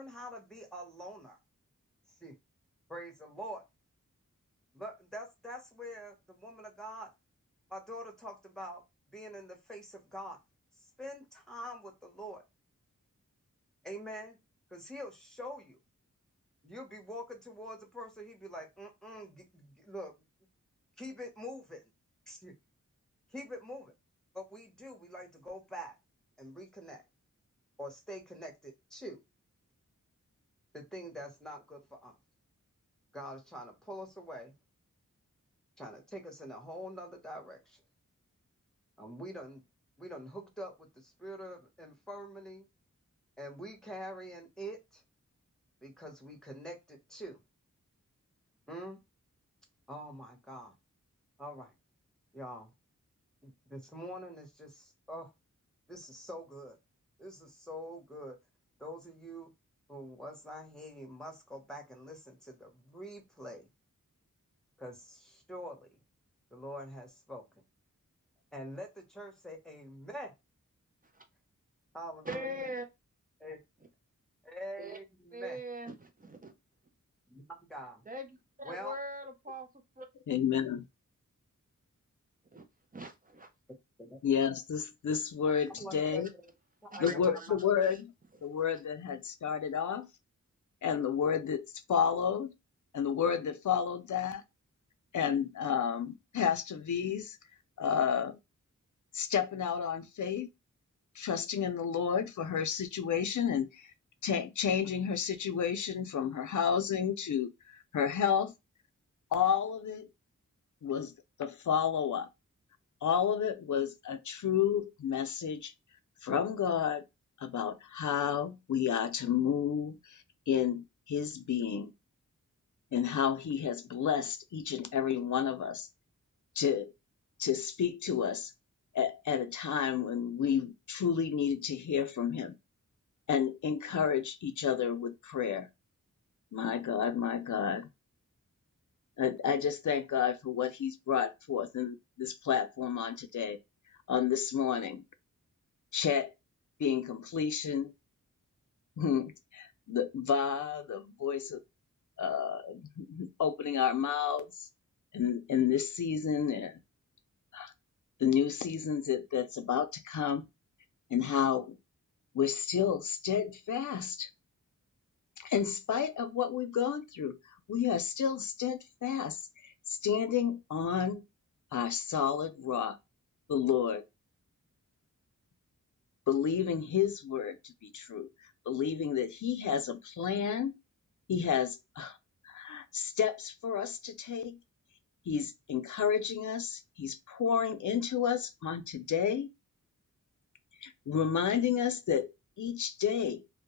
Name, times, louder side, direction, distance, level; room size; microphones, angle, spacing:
voice 1, 0.0-1.4 2.2-2.3 2.9-3.6 4.7-7.1 7.7-8.8 9.1-10.4 11.0-12.4 13.8-14.4 14.7-15.8 16.6-20.1 21.0-21.8 22.3-22.5 23.3-23.9 24.3-25.9 26.4-27.0 27.8-29.2 30.7-32.1 33.1-34.5 35.8-37.8 39.0-39.6 40.0-42.7 43.4-45.0 45.8-47.4 48.7-49.0 49.9-50.7 51.4-51.7 52.3-52.7 53.4-55.3 55.9-56.8 57.2-58.4 58.8-59.5 59.9-63.7 64.8-65.9 66.5-67.4 68.5-70.3 71.9-72.5 73.4-73.6 74.4-75.6 77.3-78.1 78.6-79.0 84.0-84.2 85.7-86.2 86.8-87.6, equal, ahead, 0.9 m, -45 dB
voice 2, 72.2-72.9 74.8-75.0 75.3-76.5 78.1-79.7 80.0-80.1 82.5-82.6 82.9-83.5 85.6-86.3 86.9-87.5 87.8-88.0 88.4-88.5, equal, 25° right, 0.4 m, -42 dB
voice 3, 80.3-80.8 84.2-86.3 87.0-88.1 88.4-90.1 90.8-92.5 92.9-94.4 95.1-97.4 97.8-98.4 99.1-100.5 101.2-103.9 104.2-108.5 109.3-110.1 110.8-111.1 111.4-112.3 113.0-115.7 116.2-117.0 117.4-120.2 120.5-121.9 122.9-125.9 126.6-126.9 127.4-128.5 128.9-132.5 133.3-135.7 136.5-137.9 139.2-143.6 144.1-145.0 145.9-146.3 146.8-147.9 149.0-151.6 152.2-154.5 155.1-156.8 157.5-157.7 158.2-160.4 161.1-161.8 162.3-164.3 165.4-167.4 167.7-171.2 171.7-173.0 173.5-174.0 176.3-178.3 178.7-180.8 181.3-182.2 182.4-184.6 185.3-189.5 190.8-192.3 192.6-193.4, left 8 dB, 65° left, 0.5 m, -31 dB
2.2 x 2.1 x 2.9 m
wide cardioid pair, 85°, 32 cm